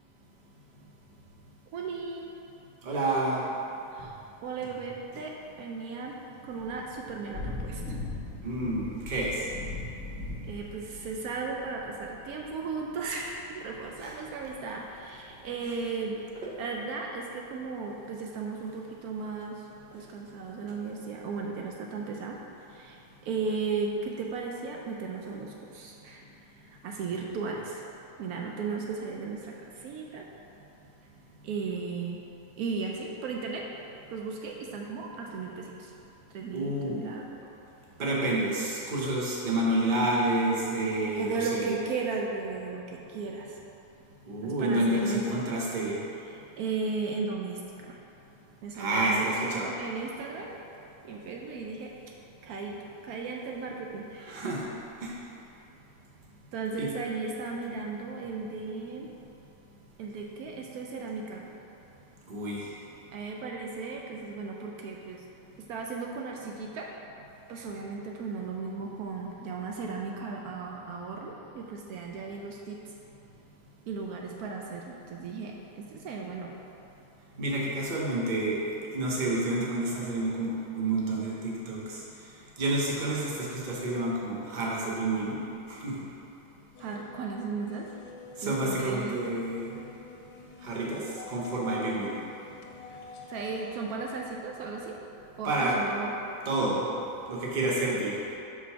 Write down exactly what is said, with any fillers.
Uni. Hola. Volevo verte venía con una super mega propuesta. Mm, ¿qué es? Eh, pues es algo para pasar tiempo juntos, reforzar nuestra amistad. Eh, la verdad es que como pues estamos un poquito más pues, cansados de la universidad, o bueno, ya no está tan pesado, eh, ¿qué te parecía meternos a los juegos? Así virtuales. Mira, no tenemos que salir de nuestra casita. Eh, y así, por internet, los busqué y están como a tres mil pesitos. tres mil, uh, pero depende, cursos de manualidades, de... de lo que quieras, de lo que quieras. Uh, ¿En dónde los encontraste? Eh, en doméstica. Ah, se lo he escuchado. En Instagram, en Facebook, y dije, caí, caí ante el marketing. Entonces ahí estaba mirando el de... ¿El de qué? Esto es cerámica. Uy. A mí me parece que es bueno porque pues, estaba haciendo con arcillita, pues obviamente pues no es lo mismo con ya una cerámica a, a ahorro, y pues te dan ya ahí los tips y lugares para hacerlo. Entonces dije, este es el bueno. Mira que casualmente, no sé, últimamente están saliendo como un montón de TikToks. Yo no sé si conoces estas cosas que se llaman como jarras de pingüino. ¿Cuáles son esas? Son básicamente jarritas con forma de pingüino. O sea, ¿son para salsitas o algo así? ¿O para todo lo que quieras servir?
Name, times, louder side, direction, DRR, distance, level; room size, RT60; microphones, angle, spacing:
voice 1, 1.7-2.3 3.9-5.3 5.6-6.2 6.4-8.0 10.5-16.2 16.6-19.7 19.9-22.4 22.7-26.2 26.7-27.9 28.2-30.3 31.4-32.2 32.6-33.7 34.1-35.9 36.3-37.3 41.1-43.6 44.4-45.5 46.6-48.0 48.6-50.5 51.0-51.9 52.4-54.4 56.5-59.1 60.0-61.5 63.1-65.2 65.6-66.9 67.5-72.8 73.9-76.6 86.8-87.9 88.4-89.2 93.3-95.0 95.4-96.1, right 4 dB, 80° right, 0 dB, 1.0 m, -36 dB
voice 2, 2.8-3.4 8.4-9.4 14.0-14.1 36.5-37.0 38.0-41.8 44.3-46.0 48.7-49.7 54.3-54.7 55.0-55.1 56.8-56.9 62.3-62.6 77.4-82.0 82.6-85.4 85.7-86.0 88.4-89.8 90.6-92.2 95.4-95.8 96.5-96.9 97.3-98.2, right 1 dB, 35° right, -4 dB, 0.9 m, -29 dB
Thunder / Rain, 6.4-15.9, left 2 dB, 5° right, 1.0 m, -41 dB
sound 1, 86.7-93.9, left 3 dB, 85° left, 1.1 m, -47 dB
4.7 x 4.2 x 5.6 m, 2.9 s
omnidirectional pair, 1.6 m